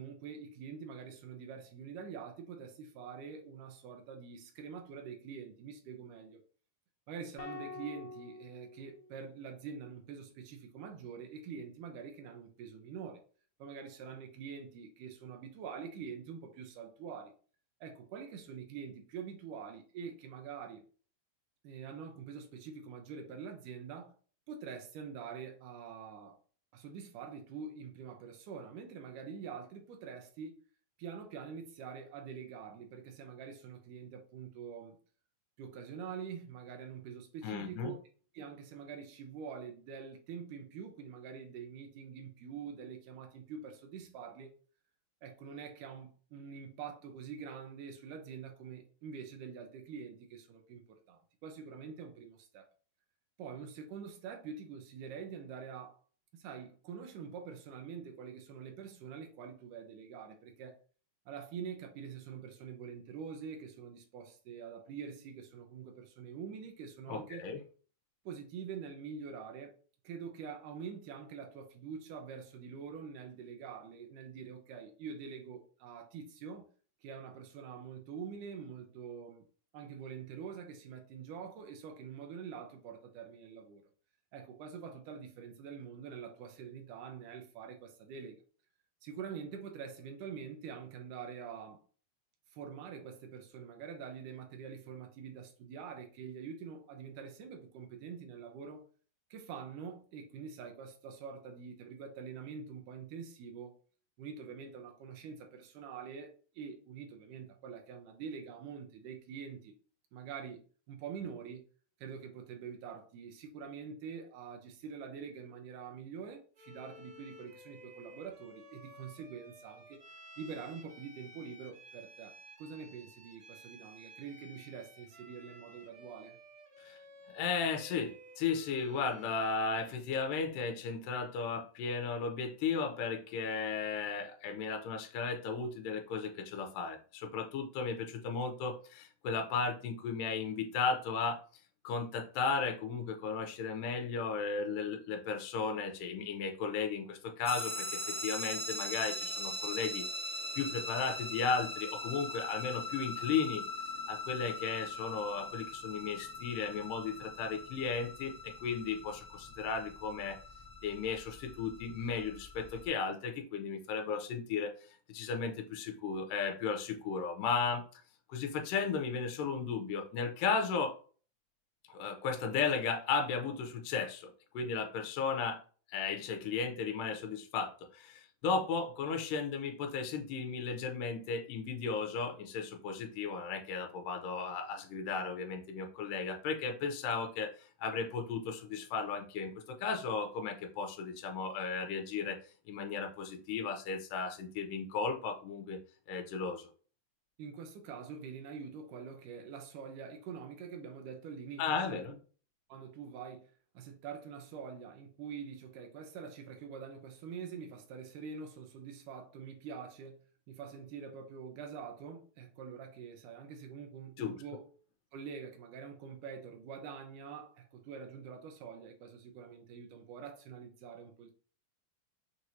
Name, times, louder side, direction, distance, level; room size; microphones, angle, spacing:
voice 1, 0.0-6.4 7.1-13.2 13.6-17.3 17.8-20.8 21.6-24.2 24.5-26.4 26.7-30.6 31.0-35.0 35.6-38.0 38.3-44.5 45.2-52.6 53.4-56.0 56.3-60.8 61.3-67.4 68.3-69.7 70.0-76.7 77.0-79.5 79.7-83.8 84.3-88.4 89.0-91.8 92.5-98.8 99.3-103.7 104.2-109.7 110.1-111.7 112.0-120.0 120.4-126.4 197.4-202.2 202.7-214.7 215.1-221.3, right 6 dB, 75° right, 2.3 m, -45 dB
sound 1, 7.4-9.7, left 4 dB, 65° left, 2.1 m, -47 dB
voice 2, 37.4-37.9 67.1-67.6 126.8-127.0 127.3-141.4 141.8-150.0 150.6-153.6 154.1-160.4 160.8-167.8 168.3-171.0 171.9-175.6 175.9-192.4 192.7-195.8 196.1-196.7 201.6-202.1 214.2-214.4, left 5 dB, 85° left, 2.3 m, -35 dB
Bowed string instrument, 116.5-129.7, equal, 45° right, 1.5 m, -55 dB
sound 2, 147.4-162.9, left 1 dB, 15° right, 0.9 m, -41 dB
6.4 x 3.0 x 2.7 m
omnidirectional pair, 3.9 m